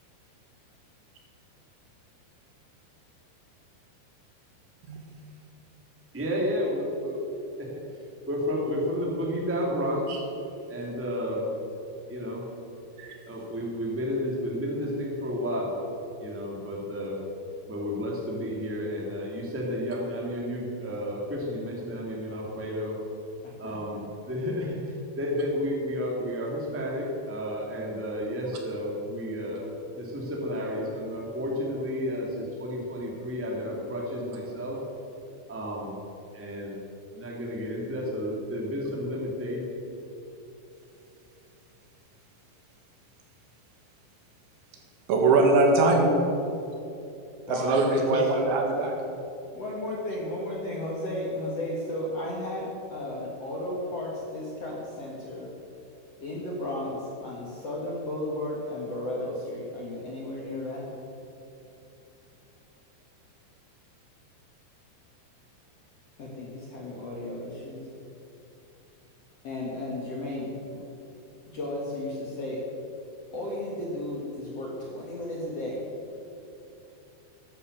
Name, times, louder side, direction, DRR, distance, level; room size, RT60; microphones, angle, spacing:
voice 1, 6.1-7.1 8.3-10.2 10.7-11.5 12.1-12.4 13.2-15.7 16.2-17.2 17.7-22.9 23.6-29.7 29.9-34.8 35.5-35.9 36.3-36.8 37.1-39.6, equal, 5° right, -3 dB, 1.5 m, -31 dB
voice 2, 23.4-24.1 47.5-48.2 49.5-55.5 56.2-60.9 66.2-67.9 69.4-70.8 71.5-72.6 73.3-75.8, left 1 dB, 50° left, -3 dB, 2.1 m, -34 dB
voice 3, 45.1-46.1 47.5-48.9, right 3 dB, 80° right, 1 dB, 4.4 m, -22 dB
14.0 x 11.0 x 6.9 m, 2.9 s
omnidirectional pair, 5.2 m